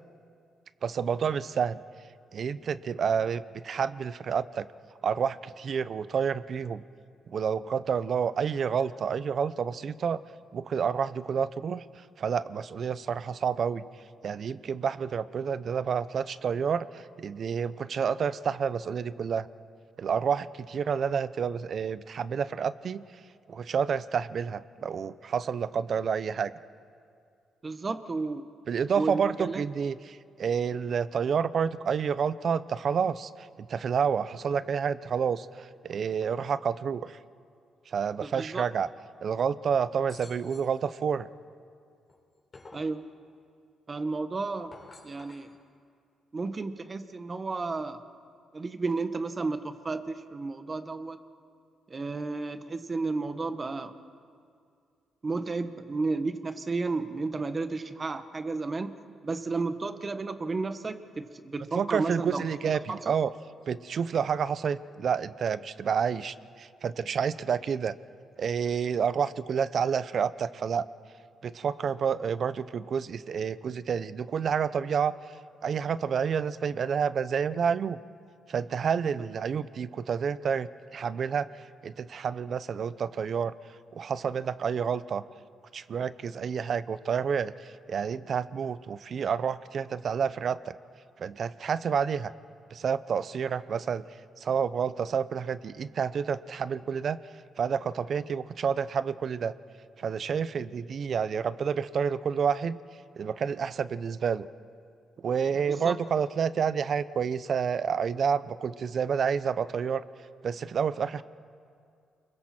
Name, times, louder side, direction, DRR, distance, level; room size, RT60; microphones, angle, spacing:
voice 1, 0.8-1.8 2.3-4.7 5.0-6.8 7.3-10.2 10.5-11.8 12.2-13.8 14.2-19.5 20.0-23.0 23.5-26.5 28.7-29.9 30.4-37.2 37.9-38.9 39.2-41.3 61.8-63.3 63.7-67.9 68.4-70.8 71.4-75.1 75.6-78.0 78.5-83.5 83.9-85.2 85.7-90.7 91.2-92.3 92.7-94.0 94.4-97.2 97.6-99.5 100.0-102.8 103.2-104.5 105.2-110.0 110.4-111.2, right 7 dB, 55° right, 15 dB, 0.7 m, -29 dB
voice 2, 27.6-28.5 29.0-29.6 38.2-38.6 42.7-43.0 43.9-44.7 45.0-45.5 46.3-48.0 48.5-51.2 51.9-53.9 55.2-59.0 59.2-62.4 62.9-63.1 105.7-106.0, right 3 dB, 30° right, 9 dB, 1.3 m, -32 dB
sound 1, 40.1-40.8 42.1-42.9 44.5-45.5, left 3 dB, 35° left, 4.4 m, -51 dB
29.5 x 22.0 x 4.4 m, 2.3 s
cardioid pair, 95°, 0 cm